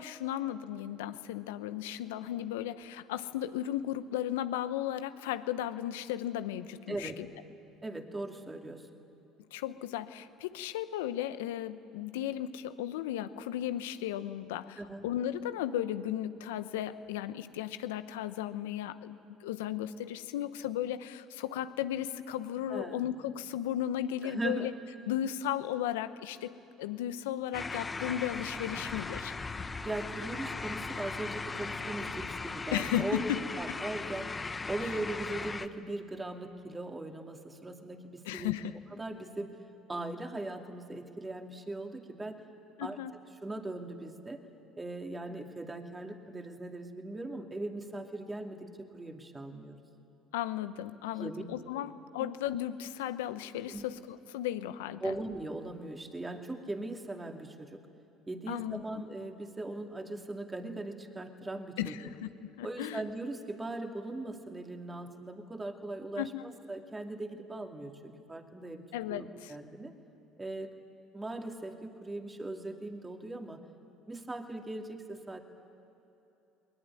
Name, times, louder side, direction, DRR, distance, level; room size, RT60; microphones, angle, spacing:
voice 1, 0.0-7.1 9.5-24.7 25.1-29.3 32.7-33.4 38.2-38.7 42.8-43.2 50.3-55.1 58.5-58.8 61.8-62.3 62.6-63.0 66.2-66.4 68.9-69.5, left 11 dB, 85° left, 12 dB, 1.0 m, -35 dB
voice 2, 6.9-7.2 7.8-8.9 14.8-15.1 22.7-23.0 24.2-24.7 28.7-28.9 29.8-34.3 34.7-38.5 38.9-39.5 39.9-42.4 42.8-43.0 43.4-44.4 44.8-49.8 51.2-51.4 51.7-51.8 52.1-52.3 53.6-53.8 55.0-57.8 58.3-62.1 62.6-68.8 69.1-69.9 70.4-70.7 71.1-73.6 74.1-75.4, right 2 dB, 20° right, 3 dB, 2.6 m, -39 dB
sound 1, 27.5-35.7, left 4 dB, 25° left, 1.1 m, -38 dB
21.0 x 21.0 x 9.9 m, 2.9 s
hypercardioid pair, 75°, 0 cm